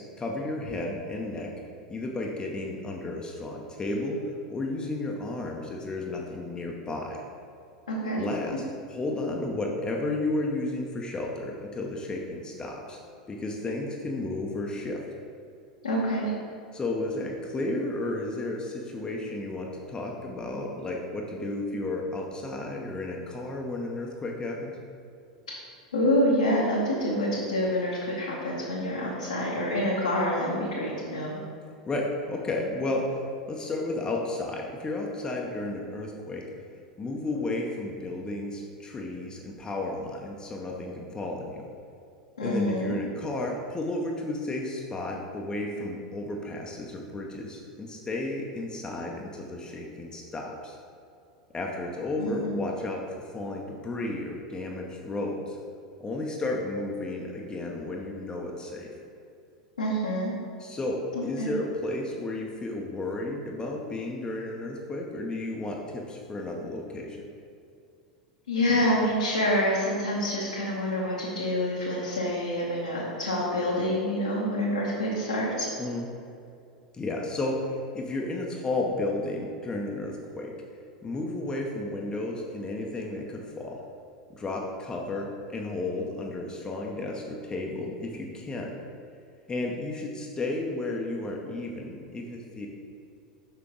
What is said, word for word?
Cover your head and neck either by getting under a strong table or using your arms if there is nothing nearby. Okay. Last, hold on to whatever you are using for shelter until the shaking stops, because things can move or shift. Okay. So was that clear, or is there a situation you want to talk about, like what to do if you're outside or in a car when an earthquake happens? Ooh, yeah, I'd love to do what to do if an earthquake happens when you're outside or in a car. That would be great to know. Right, okay. Well, let's start with outside. If you're outside during an earthquake, move away from buildings, trees, and power lines so nothing can fall on you. And then if you're Mm-hmm. in a car, pull over to a safe spot away from overpasses or bridges and stay inside until the shaking stops. After it's over, Mm-hmm. watch out for falling debris or damaged roads. Only start moving again when you know it's safe. Mm-hmm. So, is Okay. there a place where you feel worried about being during an earthquake, or do you want tips for another location? Yeah, I mean, sure. I sometimes just kind of wonder what to do if, let's say, I'm in a tall building, you know, when an earthquake starts. Mm, yeah, so if you're in a tall building during an earthquake, move away from windows and anything that could fall. Drop cover and hold under a strong desk or table if you can. And you should stay where you are even if, if you,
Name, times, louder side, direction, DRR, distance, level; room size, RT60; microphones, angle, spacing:
voice 1, 0.0-1.5 1.9-4.2 4.5-7.2 8.2-13.0 13.3-15.0 16.7-24.8 31.9-36.5 37.0-41.7 42.4-50.8 51.5-55.6 56.0-58.9 60.6-67.2 75.8-76.1 76.9-80.6 81.0-83.8 84.3-88.8 89.5-92.7, left 2 dB, 20° left, 0 dB, 0.8 m, -33 dB
voice 2, 7.9-8.2 15.8-16.3 25.9-31.4 42.4-42.9 52.2-52.6 59.8-60.3 61.1-61.5 68.5-75.7, equal, 80° left, -6 dB, 1.2 m, -27 dB
6.0 x 5.6 x 3.8 m, 2.5 s
figure-of-eight pair, 85°, 4 cm